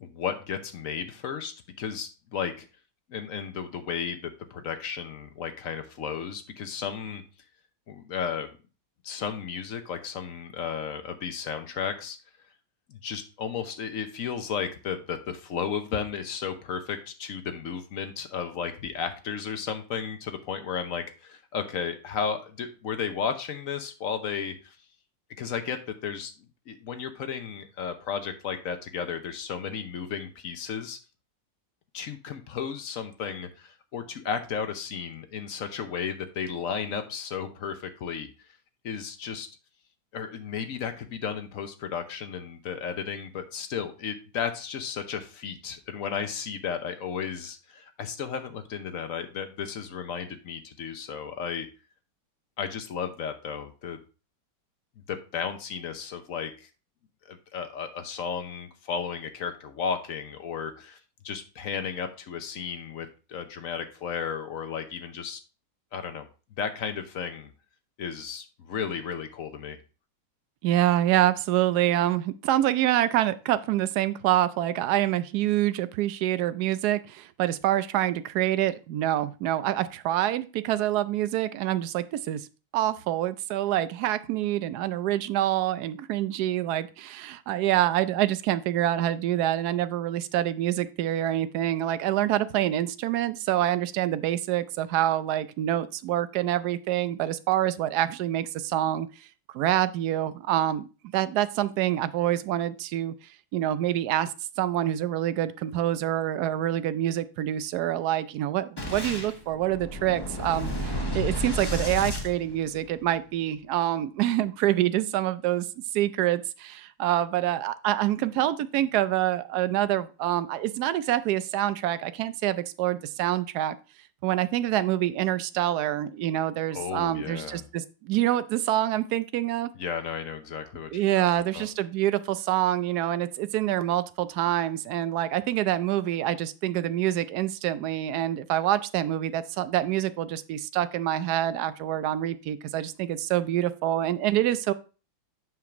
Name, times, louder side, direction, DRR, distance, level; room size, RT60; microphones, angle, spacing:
voice 1, 0.0-2.7 3.1-7.2 7.9-8.5 9.0-12.2 12.9-24.8 25.4-26.3 26.7-31.0 31.9-38.3 38.8-39.5 40.1-51.7 52.6-54.0 55.1-56.7 57.3-61.0 61.2-65.4 65.9-66.3 66.6-67.5 68.0-69.8 126.7-127.6 129.8-131.3 131.5-131.7, left 7 dB, 60° left, 8 dB, 0.9 m, -34 dB
voice 2, 70.6-82.5 82.7-99.1 99.5-103.1 103.5-104.3 104.6-115.7 115.9-123.8 124.2-129.7 130.9-144.7, right 13 dB, 75° right, 13 dB, 0.9 m, -26 dB
Boom, 108.8-113.2, left 1 dB, 20° left, 0.7 m, -32 dB
7.7 x 3.5 x 5.9 m, 0.34 s
omnidirectional pair, 2.1 m